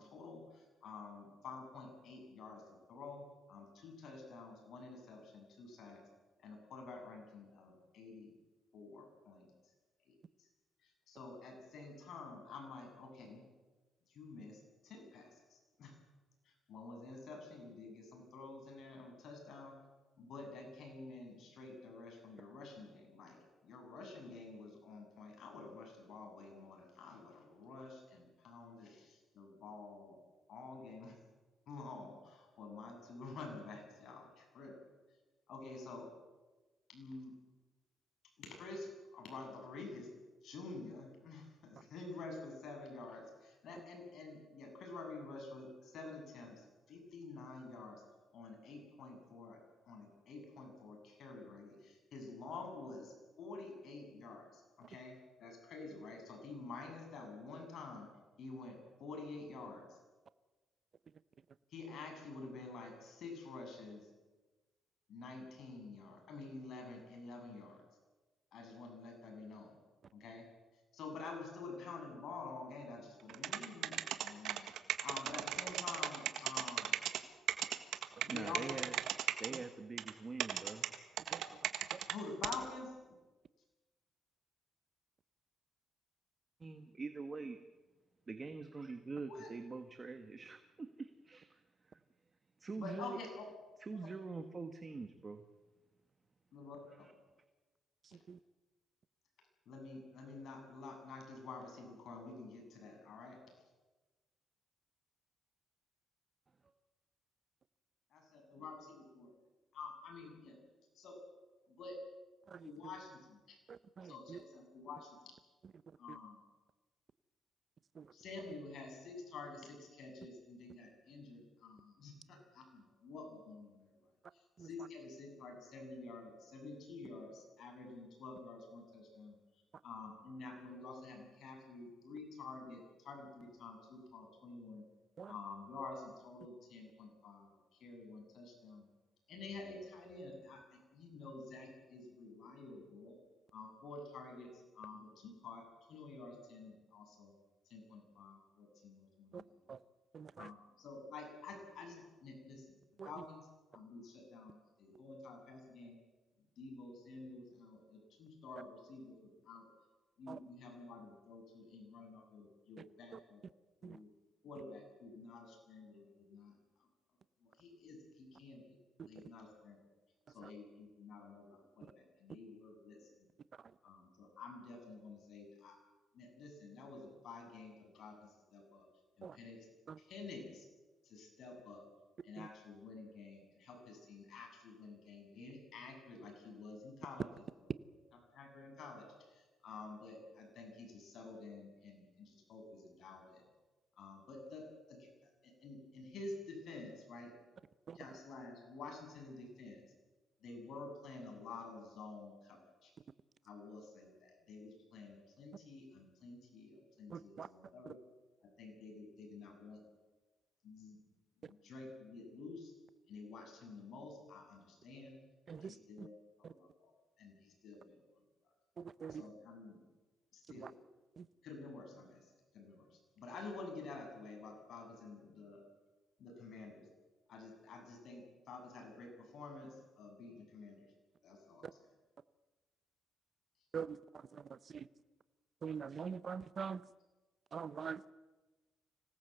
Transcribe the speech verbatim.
total, um, five point eight yards to throw, um, two touchdowns, one interception, two sacks, and a quarterback ranking of eighty-four point eight. So at the same time, I'm like, okay, you missed ten passes. One was interception. You did get some throws in there on touchdown, but that came in straight direct from your rushing game. Like, your rushing game was on point. I would have rushed the ball way more than I would have rushed and pounded the ball all game long with my two running backs. Y'all tripping. Okay, so mm, Chris Rodriguez Junior he rushed for seven yards. And, and and yeah, Chris Rodriguez rushed for seven attempts, fifty-nine yards on eight point four on an eight point four carry rate. His long was forty-eight yards. Okay, that's crazy, right? So if he minus that one time, he went forty-eight yards. He actually would have been like six rushes, nineteen yards. I mean, eleven, eleven yards. I just want to let that be known. Okay. So, but I would still would have pounded the ball all game. That just would have been me. Um, but at the same time, um, no, they had they had the biggest win, bro. Who, the Falcons? Either way, the game is gonna be good because they both trash. two but, zero, okay, oh, two zero and four teams, bro. Let me let me knock knock, knock this wide receiver core and we can get to that. All right. That's a, the wide receiver core. Um, I mean, yeah. So, but for Washington, so check this out for Washington. Um, Samuel had six targets, six catches, and they got injured. Um, I don't know what was going on there, right? Six catches, six targets, seventy yards, seventy-two yards, averaging twelve yards, one touchdown. Um, in that one, you also had McCaffrey, three target, target three times, two call, twenty-one um, yards in total, ten point five, carry, one touchdown. And they had a tight end. I, you know, Zach is reliable. Um, four targets, um, but two caught, twenty-one yards, ten, and also ten point five, fourteen yards. Um, so, like, I, I just, listen, Falcons um, need to shut down the whole entire passing game. Deebo Samuel's out, the two star receivers was out. You, you have nobody to throw to and running off your, your back, your quarterback, who's not a scrambler, who's not, well, he is, he can be, but he's not a scrambler. So he, he's not a mobile quarterback, and they were listening. Um, so I'm definitely going to say, I, listen, that was a fight game for the Falcons to step up, and Penix, Penix to step up and actually win a game, and help his team actually win a game, being accurate like he was in college, not accurate in college. Um, but I think he just settled in and, and just focused and dialed in. Um, but the, the in, in his defense, right, slash Washington's defense, they were playing a lot of zone coverage. I will say that they was playing plenty and plenty and plenty of zone coverage. I think they did, they did not want Drake to get loose, and they watched him the most. I understand, and he still and he still been so I mean, still could have been worse. I guess could have been worse. But I just want to get that out of the way about the Falcons and the the Commanders. I just I just think Falcons had a great performance of beating the Commanders. That's all I'm saying. Between the money from the I don't like.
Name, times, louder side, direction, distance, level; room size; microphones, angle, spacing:
voice 1, 0.0-2.6 2.9-6.0 6.4-8.3 8.7-9.5 11.1-13.4 14.1-15.9 16.7-19.7 20.2-23.4 23.6-30.2 30.5-31.1 31.7-34.8 35.5-36.1 36.9-37.3 38.4-40.1 40.4-46.5 46.9-48.0 48.3-49.6 49.9-53.1 53.4-58.1 58.4-59.8 61.7-64.1 65.1-67.8 68.5-69.7 70.1-70.4 70.9-74.6 75.0-77.0 78.2-78.9 82.1-82.9 89.2-89.5 92.8-93.5 93.9-94.1 96.5-96.8 99.7-103.4 108.1-109.3 109.7-110.5 111.0-111.2 111.8-112.0 112.6-113.6 114.0-115.1 116.0-116.4 118.1-123.9 124.6-129.4 129.8-134.8 135.3-137.5 137.8-138.8 139.3-140.6 140.9-143.1 143.5-144.5 144.8-147.3 147.7-149.4 150.4-152.6 153.0-153.4 153.7-156.0 156.6-159.6 160.2-163.4 163.8-164.1 164.4-166.5 167.6-168.7 169.1-169.8 170.3-173.0 173.8-175.7 176.1-178.1 178.5-178.9 179.2-179.6 180.1-180.6 181.1-181.8 182.2-187.3 187.6-187.7 188.3-189.1 189.6-193.4 194.0-194.6 194.9-195.1 195.4-197.3 197.9-199.8 200.4-202.9 203.5-207.9 208.6-209.8 210.6-211.0 211.5-212.7 213.1-215.2 215.6-216.1 216.5-216.9 217.2-218.0 219.1-219.8 220.3-220.7 221.4-222.2 222.5-222.8 223.2-225.6 226.2-226.8 227.3-230.8 231.2-231.7, left 3 dB, 70° left, 7.8 m, -50 dB
sound 1, 73.3-77.2 77.5-79.6 80.0-80.1 80.4-82.1 82.4-82.6, right 11 dB, 80° right, 1.7 m, -36 dB
voice 2, 78.3-78.9 79.4-80.9 86.6-87.6 88.3-91.5 92.6-93.2 93.8-95.4, right 4 dB, 30° right, 1.6 m, -45 dB
voice 3, 113.7-114.4 135.2-135.3 149.7-149.8 150.1-150.5 153.0-153.1 160.3-160.4 163.8-163.9 179.2-179.3 207.1-207.5 215.5-215.6 219.0-219.2 220.6-220.7 233.7-234.0 235.6-236.8 237.5-238.0, right 6 dB, 45° right, 0.9 m, -43 dB
25.5 x 18.0 x 8.2 m
cardioid pair, 90°, 0 cm